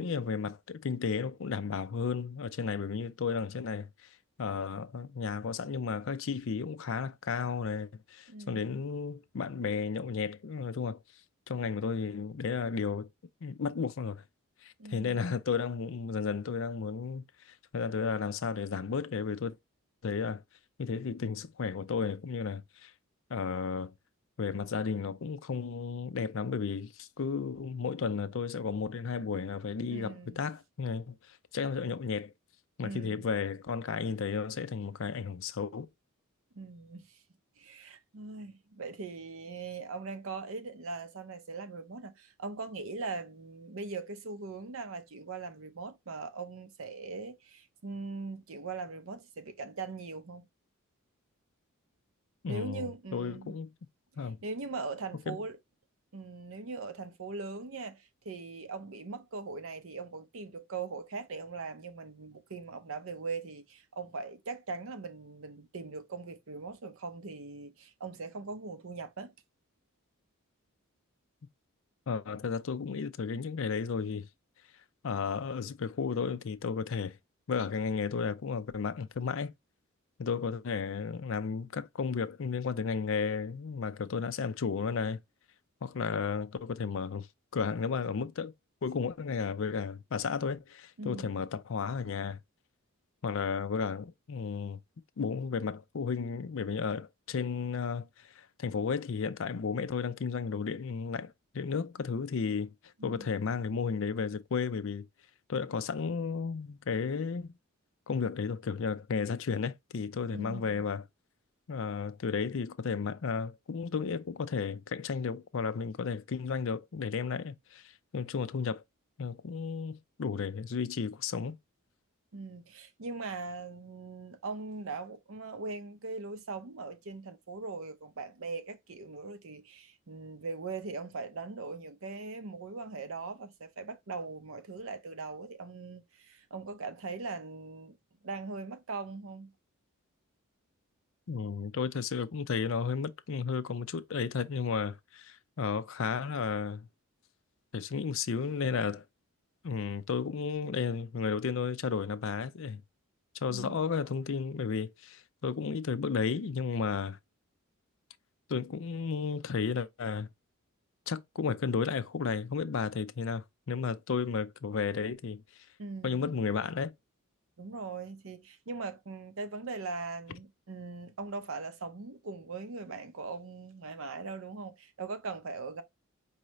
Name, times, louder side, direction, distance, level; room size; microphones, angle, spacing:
voice 1, 0.0-3.9 4.4-11.0 11.5-13.1 13.4-14.2 14.6-17.2 17.7-19.6 20.0-20.4 20.8-22.9 23.3-23.9 24.4-32.3 32.8-35.9 52.4-53.7 54.2-54.4 55.3-55.4 72.1-74.3 75.0-77.2 77.5-79.5 80.2-85.2 85.8-87.3 87.5-88.5 88.8-92.4 93.2-94.8 95.2-98.1 98.4-102.7 103.0-105.0 105.5-107.6 108.1-111.0 111.7-117.8 118.1-118.8 119.2-121.6 141.3-146.9 147.7-149.0 149.6-152.8 153.4-157.2 158.5-160.3 161.1-165.4 166.0-166.9, left 5 dB, 60° left, 0.4 m, -33 dB
voice 2, 8.3-8.7 14.8-15.2 29.9-30.4 32.8-33.3 36.5-37.2 37.6-50.5 52.5-53.6 54.4-55.6 56.1-69.3 91.0-91.4 103.0-103.3 110.3-110.9 122.3-138.0 138.2-139.5 153.5-153.8 165.8-166.3 167.6-175.8, right 4 dB, 65° right, 0.7 m, -40 dB
4.8 x 2.7 x 3.0 m
head